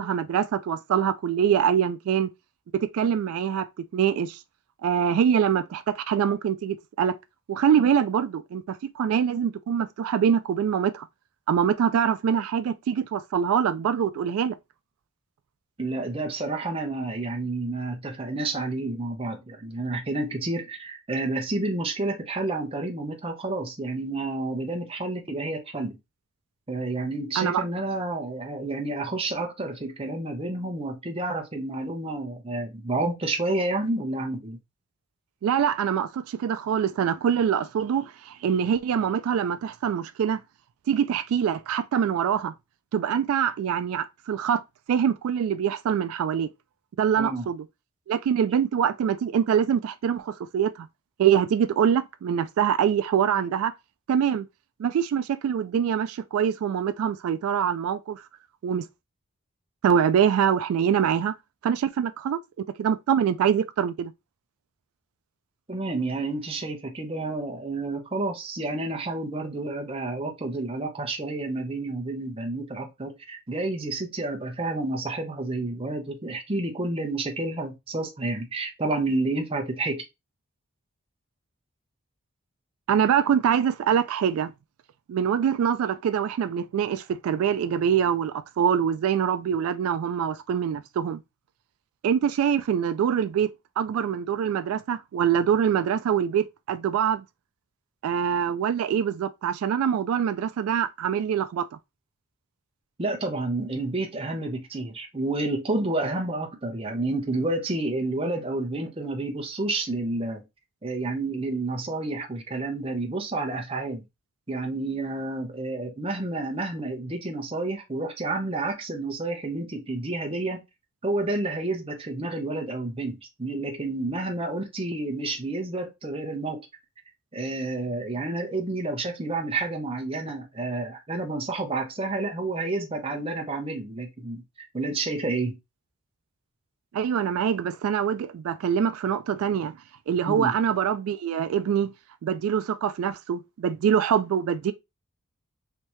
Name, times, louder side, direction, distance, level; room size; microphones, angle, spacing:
voice 1, 0.0-2.3 2.7-4.4 4.8-7.1 7.5-11.1 11.5-14.6 27.4-27.6 35.4-40.4 40.9-42.5 42.9-44.6 44.9-46.5 47.0-47.6 48.1-50.9 51.2-53.7 54.1-54.5 54.8-58.2 58.6-58.8 59.8-61.3 61.6-62.4 62.8-64.1 82.9-84.5 85.1-91.2 92.0-93.5 93.8-97.2 98.0-101.8 136.9-139.8 140.1-141.9 142.2-144.7, right 8 dB, 85° right, 0.3 m, -24 dB
voice 2, 15.8-26.0 26.7-34.6 47.2-47.5 65.7-80.0 103.0-110.4 110.8-114.1 114.5-120.6 121.0-126.7 127.3-134.4 134.7-135.6 140.3-140.5, right 2 dB, 25° right, 0.7 m, -30 dB
3.4 x 2.7 x 3.0 m
head